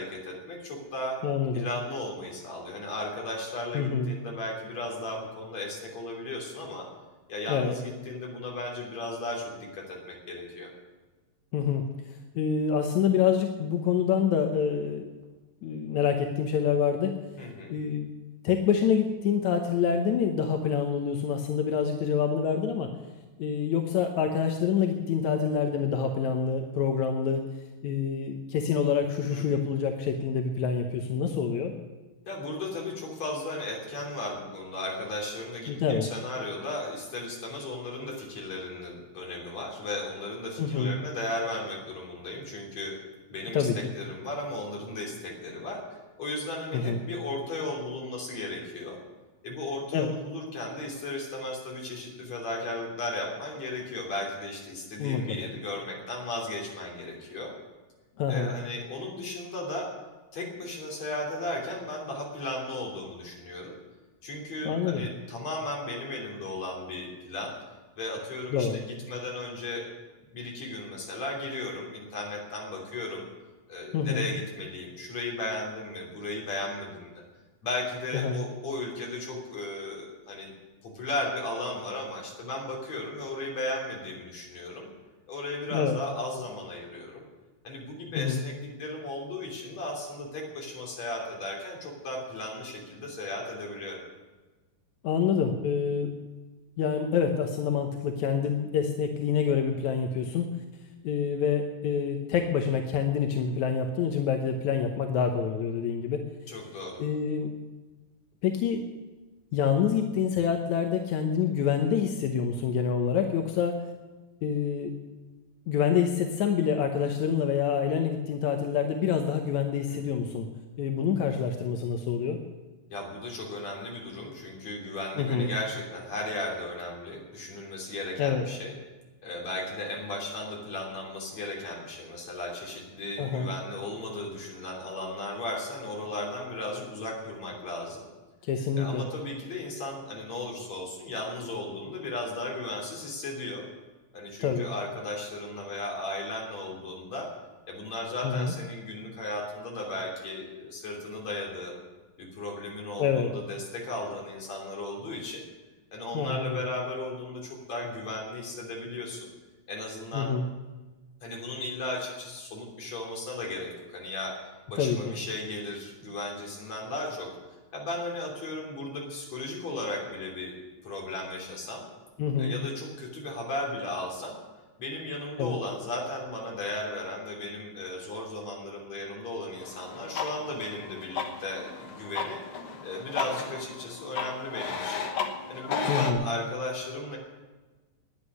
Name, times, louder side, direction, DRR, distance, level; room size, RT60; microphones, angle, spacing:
voice 1, 0.0-1.2 1.5-6.9 7.3-10.7 17.4-17.8 29.3-29.6 32.3-42.9 43.3-49.0 49.4-57.5 58.3-59.9 60.3-63.7 64.2-67.5 68.0-69.8 70.3-73.2 73.7-77.2 77.6-80.5 80.8-84.9 85.3-87.2 87.6-88.5 88.8-94.0 106.5-107.0 119.9-120.2 122.9-128.7 129.2-138.0 138.8-143.6 144.1-147.3 147.7-151.8 152.2-155.4 155.9-159.3 159.7-160.3 161.2-164.3 164.7-167.3 167.7-170.5 170.8-171.8 172.4-174.4 174.8-185.0 185.5-187.2, left 2 dB, 50° left, -1 dB, 4.4 m, -35 dB
voice 2, 1.2-1.7 3.7-4.1 7.5-7.8 11.5-11.8 12.4-15.1 15.6-17.1 17.7-18.1 18.4-22.9 23.4-27.4 27.8-31.7 35.7-36.1 40.6-41.0 43.5-43.8 46.7-47.0 49.9-50.1 55.0-55.4 58.2-58.6 64.6-65.1 68.5-68.8 73.9-74.3 78.1-78.4 85.7-86.0 88.1-88.4 95.0-96.1 96.8-100.5 101.0-106.2 107.0-107.5 108.4-108.8 109.5-113.8 114.4-114.9 115.7-120.5 120.8-122.4 125.2-125.5 128.2-128.5 133.2-133.5 138.4-139.1 144.4-144.7 148.2-148.5 153.0-153.3 156.1-156.6 160.1-160.5 164.8-165.2 172.2-172.5 175.4-175.6 185.9-186.2, left 7 dB, 70° left, 4 dB, 2.0 m, -27 dB
sound 1, 179.6-186.1, left 6 dB, 85° left, 3.0 m, -34 dB
12.0 x 9.9 x 9.6 m, 1.2 s
omnidirectional pair, 4.0 m